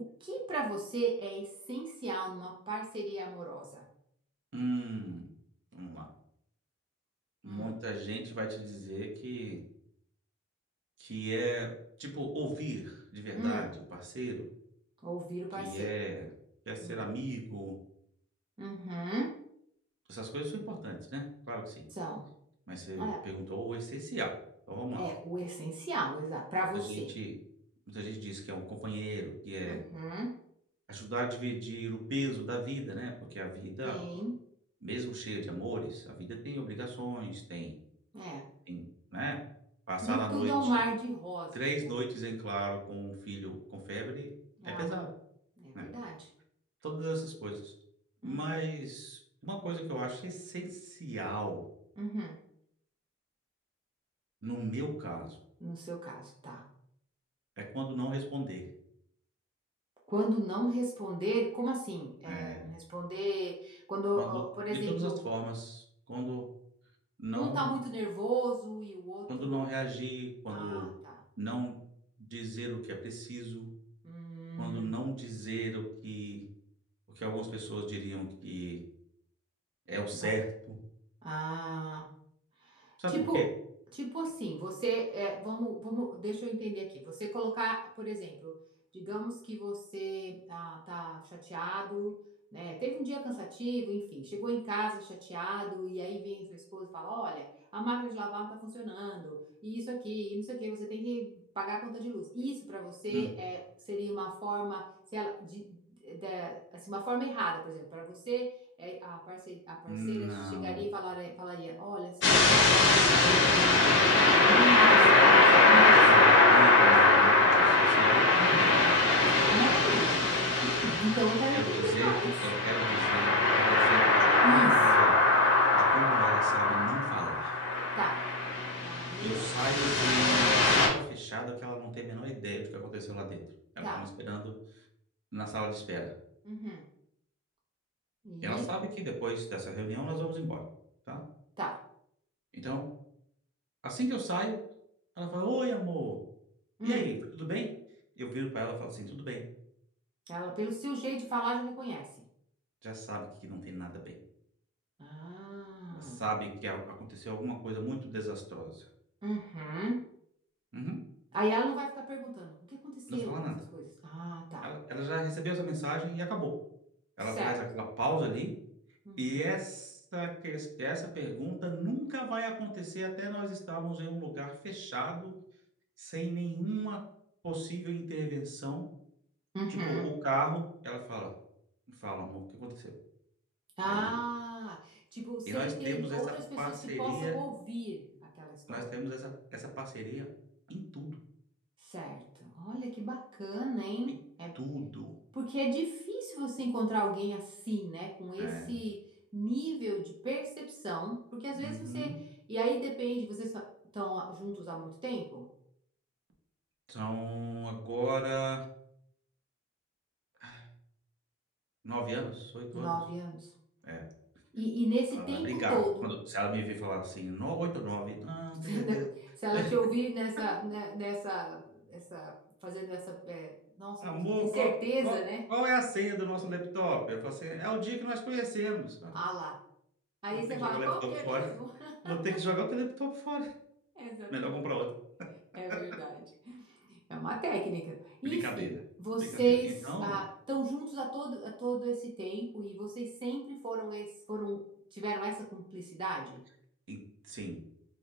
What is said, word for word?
O que para você é essencial numa parceria amorosa? Hum, vamos lá. Hum. Muita gente vai te dizer que que é, tipo, ouvir de Hum. verdade o parceiro, Ouvir o que parceiro. é que é ser Uhum. amigo. Uhum. Essas coisas são importantes, né, claro que sim. São. Mas você É. perguntou o essencial, então vamos lá. É, o essencial, exato, para Muita você. gente muita gente diz que é um companheiro, que é Uhum. ajudar a dividir o peso da vida, né, porque a vida, Sim. mesmo cheia de amores, a vida tem obrigações, tem É. tem, né, passar Nem a tudo é um noite mar de rosas, três né. noites em claro com um filho com febre é Ah, pesado, é né. verdade. Todas essas coisas. Uhum. Mas uma coisa que eu acho essencial Uhum. no meu caso No seu caso, tá. é quando não responder. Quando não responder, como assim? Eh, É. responder quando, Quando ó, por de todas as exemplo formas, quando um tá não muito nervoso e o quando não outro reagir, quando ah, tá. não dizer o que é preciso, quando Hum. não dizer o que o que algumas pessoas diriam que é o Vai. certo. Ah. Sabe por quê? Tipo tipo assim, você, eh, vamos vamos deixa eu entender aqui, você colocar, por exemplo, digamos que você tá tá chateado, né, teve um dia cansativo, enfim, chegou em casa chateado e aí vem sua esposa e fala: "Olha, a máquina de lavar não tá funcionando, e isso aqui, e não sei o quê, você tem que pagar a conta de luz". Isso para você, Hum. eh, seria uma forma se ela de da assim, uma forma errada, por exemplo, para você, eh, a parce a parceira chegaria Não. e falara falaria: "Olha, você tem que Não é isso, não é isso. Nunca, nunca, nunca disse, isso aí nunca foi dito. Não é isso? Hum, então eu quero Quero entender dizer eu mais. quero dizer um exemplo de como Isso. ela de como ela sabe não falar. Tá. Ah, me Eu saio de uma sala fechada que ela não tem a menor ideia do que aconteceu lá dentro. Ela tá me Tá. esperando na sala de espera. Uhum. Ela E? sabe que depois dessa reunião nós vamos embora, tá. Tá. Então, assim que eu saio, ela fala: "Oi amor, e Hum. aí, tá tudo bem?" Eu viro pra ela e falo assim: "Tudo bem". Ela pelo seu jeito de falar já reconhece? Já sabe que não tem nada bem. Ah. Sabe que a aconteceu alguma coisa muito desastrosa. Uhum. Uhum. Aí ela não vai ficar perguntando: "O que Não aconteceu?", fala essas nada. coisas. Ah, tá. Ela ela já recebeu essa mensagem e acabou. Ela faz Certo. aquela pausa ali, e Uhum. essa ques essa pergunta nunca vai acontecer até nós estarmos em um lugar fechado, sem nenhuma possível intervenção, tipo Uhum. o carro, ela fala fala: "Amor, o que aconteceu?". Aí Ah, tipo, e nós sem ter temos essa outras pessoas que possam parceria ouvir aquela nós história. temos essa essa parceria em tudo. Certo. Olha, que bacana, hein. Em É tudo. porque é difícil você encontrar alguém assim, né, com É. esse nível de percepção, porque às vezes você Uhum. e aí depende, vocês só estão a juntos há muito tempo? São agora nove anos, oito anos. Nove anos. É. E e nesse Ela vai tempo brigar todo quando se ela me vir falar assim: "no oito ou nove". "Não, tem certeza". Se ela te ouvir nessa ne nessa essa fazendo essa, eh, nossa, como "Amor, qual qual incerteza, né. qual é a senha do nosso laptop?". Eu falo assim: "É o dia que nós conhecemos". "Ah, Ah lá. vou Aí ter você que jogar fala: o "Qual que laptop é fora, mesmo?" vou ter que jogar o teu laptop fora, melhor comprar Exatamente. outro". É verdade. É uma técnica. Enfim, Brincadeira, brincadeira. vocês, Então ah, estão juntos há todo há todo esse tempo e vocês sempre foram esse foram tiveram essa cumplicidade? en sim.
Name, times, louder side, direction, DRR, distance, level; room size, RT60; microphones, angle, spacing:
voice 1, 0.0-3.8 7.4-7.7 13.3-13.7 15.0-15.9 16.8-17.0 18.6-19.3 22.0-22.3 23.0-23.2 25.0-27.1 29.6-30.3 33.8-34.3 38.1-38.4 40.0-41.5 44.6-44.9 45.6-46.3 48.2-48.4 52.0-52.4 55.6-56.6 60.1-65.1 67.3-69.6 70.5-71.1 74.0-74.9 80.2-80.3 81.2-82.1 82.6-83.4 83.9-88.5 88.9-91.2 91.5-92.1 92.5-97.4 97.7-99.4 99.6-103.6 103.9-104.8 105.1-105.8 106.0-106.6 106.9-108.4 108.8-112.1 112.5-116.2 118.2-118.6 119.5-122.3 124.4-124.7 125.0-125.1 128.0-128.2 128.8-129.5 133.8-134.0 136.5-136.8 138.2-138.7 141.6-141.8 146.8-147.1 150.3-152.0 155.0-156.2 159.2-160.0 161.3-164.7 167.4-167.5 169.1-169.2 179.5-180.0 183.8-188.1 188.4-188.9 191.8-194.1 194.4-194.5 195.3-199.0 199.3-202.1 202.5-203.6 203.9-205.4 212.7-213.5 214.5-216.1 218.6-221.6 221.9-222.3 222.6-223.5 223.8-225.4 229.1-229.5 230.2-232.1 234.0-234.6 235.6-236.2 236.4-238.7 239.0-244.6 244.9-246.4, right 2 dB, 25° right, -2 dB, 0.4 m, -36 dB
voice 2, 4.5-5.3 5.7-6.1 7.4-9.6 11.0-11.7 12.0-14.4 15.6-16.3 16.7-17.7 20.1-21.8 22.7-24.3 24.7-25.0 26.7-27.3 27.9-29.8 30.9-34.0 34.8-37.7 38.7-38.8 39.1-39.4 39.9-40.5 41.5-44.3 44.6-45.1 45.7-45.9 46.8-47.7 48.2-51.6 54.4-55.3 57.6-58.6 62.2-62.7 64.2-64.4 64.7-66.4 67.2-67.7 69.3-70.9 71.4-71.8 72.3-73.7 74.6-76.5 77.2-78.8 79.9-80.8 83.0-83.5 103.1-103.3 109.9-110.9 113.8-114.3 115.9-118.9 119.2-119.8 121.5-122.1 122.4-125.1 125.7-127.6 129.2-133.4 133.8-134.5 135.3-136.1 138.4-140.6 141.1-141.2 142.5-142.8 143.8-144.6 145.2-146.2 146.8-147.7 148.2-149.4 152.8-154.1 155.9-158.8 160.7-161.0 163.1-163.6 164.6-166.5 167.2-168.5 169.2-175.3 176.0-177.0 177.4-178.8 179.7-181.3 182.0-182.9 183.8-184.1 185.5-186.2 186.6-187.3 188.7-190.3 190.7-191.2 194.1-194.2 194.5-195.1 198.4-198.7 201.5-202.1 206.9-208.6 210.4-210.7 211.8-212.9 213.8-214.0 215.1-219.1 219.5-219.7 224.0-224.7 225.0-225.2 225.5-229.1 230.3-231.5 232.0-233.5 234.3-234.9 238.2-238.7 239.2-240.2 246.9-247.0 247.3-247.6, right 2 dB, 65° right, 0 dB, 0.7 m, -36 dB
sound 1, 112.2-130.9, left 2 dB, 60° left, 0.8 m, -23 dB
3.2 x 2.0 x 3.8 m, 0.69 s
head